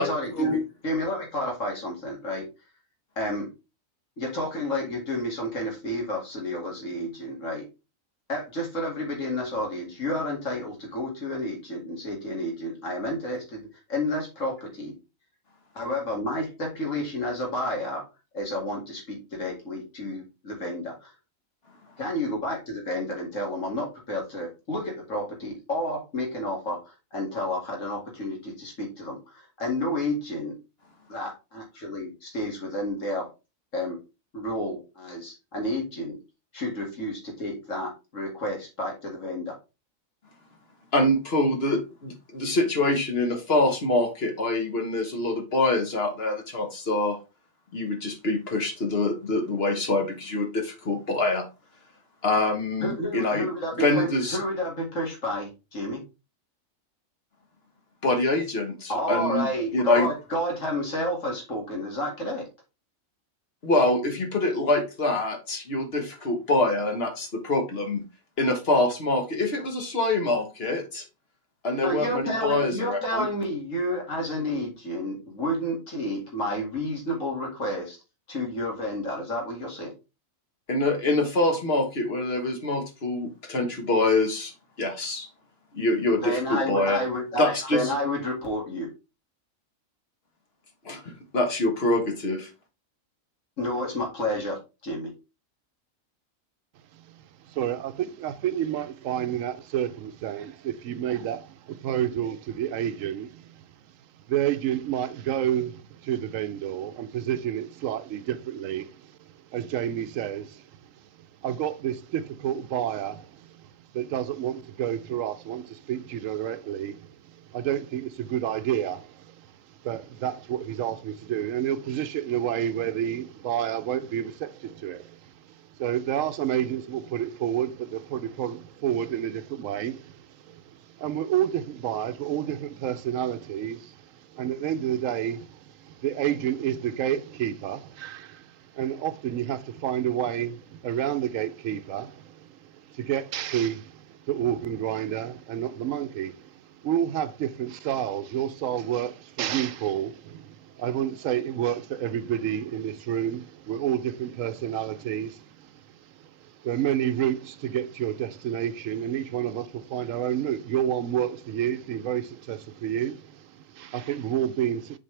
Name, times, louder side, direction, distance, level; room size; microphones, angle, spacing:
voice 1, 0.0-2.4 3.2-3.5 4.2-7.7 8.3-14.9 15.7-18.0 18.3-21.1 22.0-30.6 31.1-33.3 33.7-34.0 34.3-36.2 36.5-39.6 52.8-56.0 58.9-62.4 71.8-78.0 78.3-79.9 86.1-88.9 93.6-95.1, left 1 dB, 65° left, 2.6 m, -30 dB
voice 2, 40.9-47.2 47.7-51.5 52.2-53.5 53.8-54.4 58.0-60.1 63.6-68.0 68.4-71.0 71.6-73.2 80.7-84.5 84.8-85.3 85.7-87.0 87.4-87.9 90.8-92.5, left 2 dB, 50° left, 1.5 m, -25 dB
voice 3, 96.9-103.7 104.3-165.0, right 10 dB, 75° right, 0.9 m, -30 dB
7.5 x 4.5 x 3.3 m
omnidirectional pair, 1.4 m